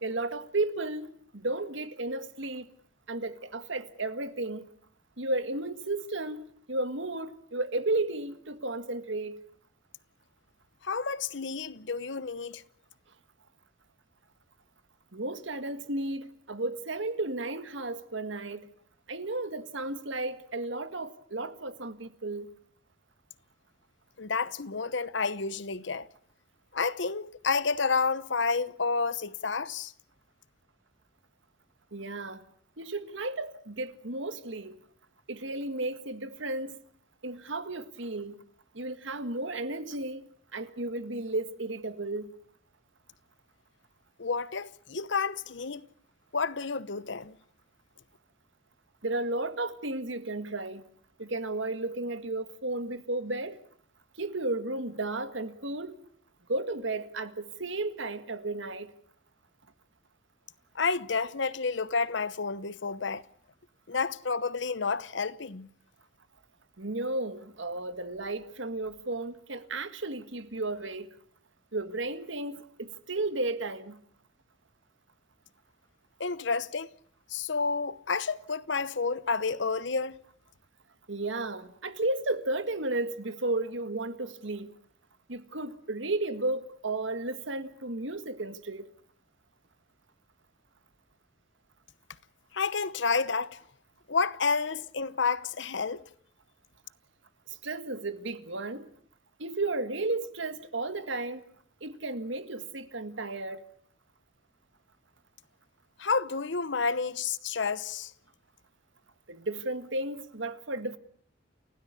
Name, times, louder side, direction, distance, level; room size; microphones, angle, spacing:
voice 1, 0.0-2.7 3.1-4.7 5.2-9.3 15.1-18.6 19.1-22.5 31.9-32.4 32.8-34.8 35.3-36.8 37.2-38.4 38.7-40.2 40.5-42.3 49.0-50.8 51.2-53.6 54.2-56.0 56.5-58.9 66.8-71.1 71.7-74.0 81.1-84.7 85.3-88.9 97.5-98.9 99.4-101.4 101.8-103.6 109.3-111.0, right 2 dB, 70° right, 1.9 m, -33 dB
voice 2, 10.8-12.6 24.2-26.1 26.7-29.9 44.2-45.9 46.3-47.4 60.7-63.2 63.9-65.7 76.2-76.9 77.3-80.2 92.5-93.6 94.1-96.0 106.0-108.1, left 4 dB, 65° left, 0.9 m, -30 dB
29.0 x 16.5 x 8.3 m
head